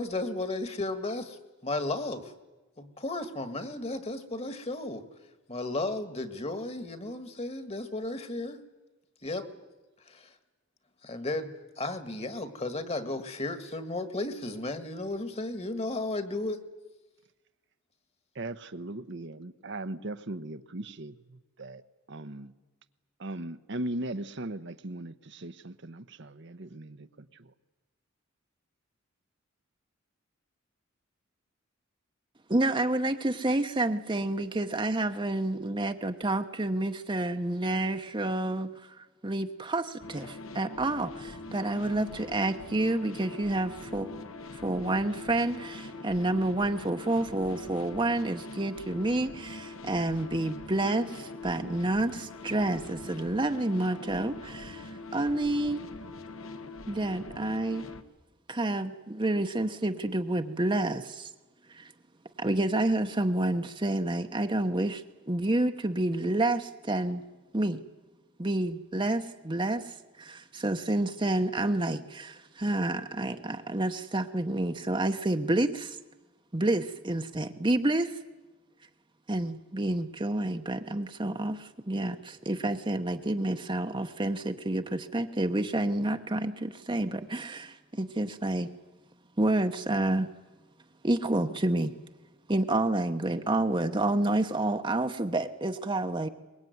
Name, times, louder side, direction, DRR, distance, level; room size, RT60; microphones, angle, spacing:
voice 1, 0.0-1.4 1.6-2.3 2.8-5.1 5.5-8.6 9.2-9.5 10.1-10.3 11.0-16.6, left 2 dB, 30° left, 10 dB, 1.7 m, -34 dB
voice 2, 18.3-21.8 22.1-22.5 23.2-27.5, right 1 dB, 60° right, 9 dB, 1.0 m, -39 dB
voice 3, 32.5-55.8 56.9-57.9 58.5-61.3 61.7-61.9 62.4-67.2 67.5-67.8 68.4-76.0 76.5-78.2 79.3-88.7 89.4-90.3 91.0-91.9 92.5-96.3, right 2 dB, 25° right, 7 dB, 0.9 m, -29 dB
sound 1, 40.0-58.0, left 3 dB, 75° left, 1.6 m, -43 dB
23.5 x 21.0 x 9.4 m, 1.1 s
head